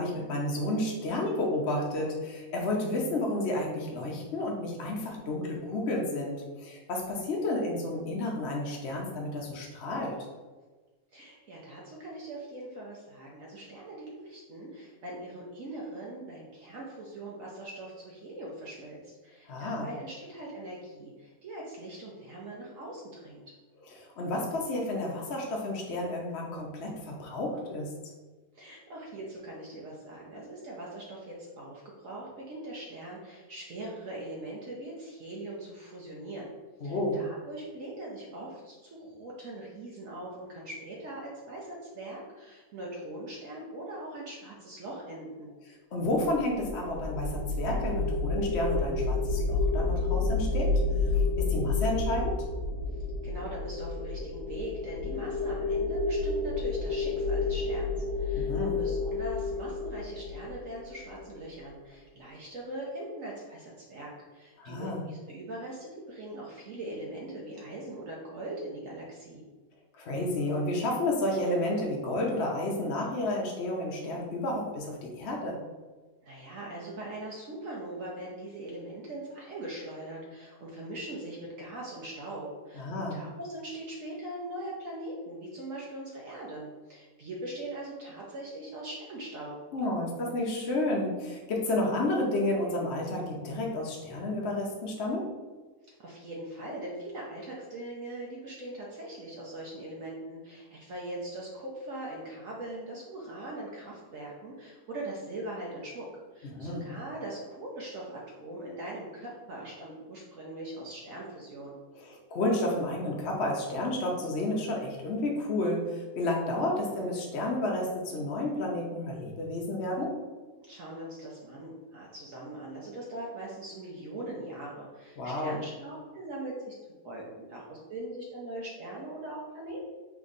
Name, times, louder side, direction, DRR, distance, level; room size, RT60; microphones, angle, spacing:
voice 1, 0.0-10.1 19.5-19.9 23.8-27.9 36.8-37.2 45.9-50.7 51.1-52.4 58.3-58.7 64.6-65.0 70.0-75.6 82.7-83.2 89.7-95.3 106.5-106.8 111.9-120.2 125.2-125.6, left 1 dB, 50° left, -1 dB, 0.9 m, -31 dB
voice 2, 11.1-19.0 19.2-23.4 28.5-36.5 36.8-45.5 53.2-69.4 76.2-89.6 95.9-106.1 106.3-111.8 120.7-126.7 127.0-129.9, right 1 dB, 60° right, -3 dB, 1.1 m, -41 dB
sound 1, 46.2-61.4, left 3 dB, 85° left, 1.2 m, -30 dB
3.5 x 3.1 x 3.9 m, 1.3 s
omnidirectional pair, 1.6 m